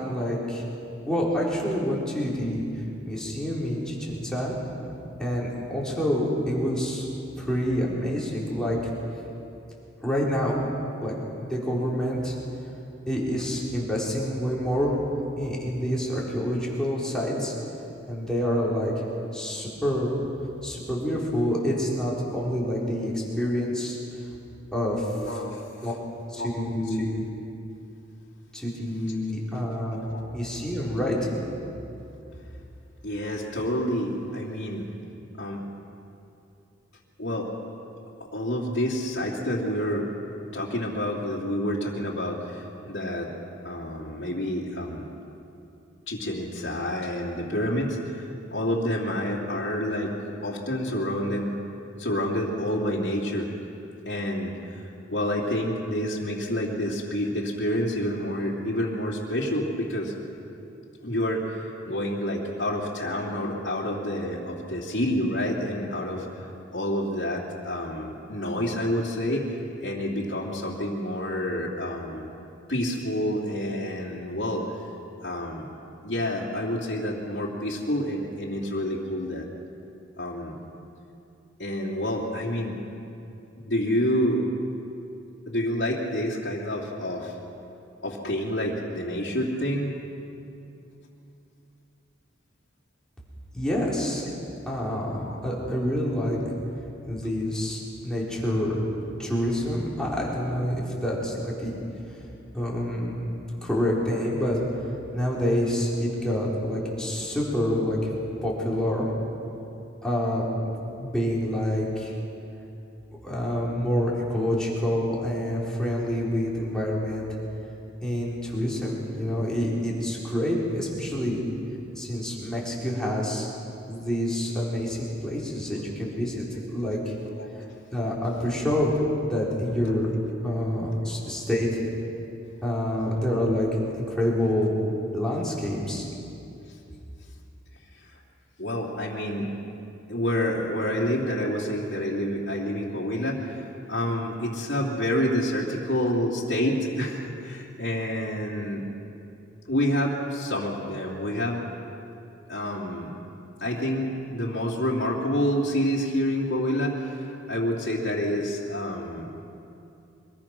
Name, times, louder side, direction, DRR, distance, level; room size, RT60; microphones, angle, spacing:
voice 1, 0.1-0.6 1.0-2.6 3.0-4.5 5.2-7.0 7.4-8.8 10.0-10.6 11.0-12.3 13.1-15.0 15.4-17.5 18.1-18.9 19.3-20.1 20.6-24.0 24.7-25.1 25.8-25.9 26.3-27.1 28.5-30.0 30.3-31.3 93.5-94.2 94.7-96.4 97.1-98.8 99.2-101.8 102.5-103.2 103.6-104.6 105.1-108.1 108.4-109.1 110.0-110.4 111.0-112.1 113.2-117.3 118.0-121.4 121.9-123.5 123.8-126.4 126.7-127.1 127.9-129.0 129.2-130.1 130.4-131.8 132.6-133.7 134.1-134.7 135.1-136.1, equal, 5° left, -5 dB, 4.2 m, -27 dB
voice 2, 25.2-25.6 26.4-26.5 27.0-27.3 30.1-30.2 33.0-34.9 35.4-35.6 37.2-37.5 38.2-40.1 40.5-43.3 43.6-45.0 46.1-50.1 50.4-51.5 52.0-53.5 54.0-60.1 61.0-66.4 66.7-72.3 72.7-74.8 75.2-75.7 76.0-79.5 80.2-80.6 81.6-82.8 83.6-84.4 85.5-87.4 88.0-90.0 95.2-95.4 125.8-125.9 126.5-126.6 127.4-127.5 128.5-128.6 131.1-131.2 138.0-138.2 138.6-139.5 140.1-148.8 149.7-151.6 152.5-153.1 153.6-159.3, equal, 65° left, -5 dB, 2.9 m, -28 dB
24.5 x 21.0 x 6.0 m, 2.7 s
head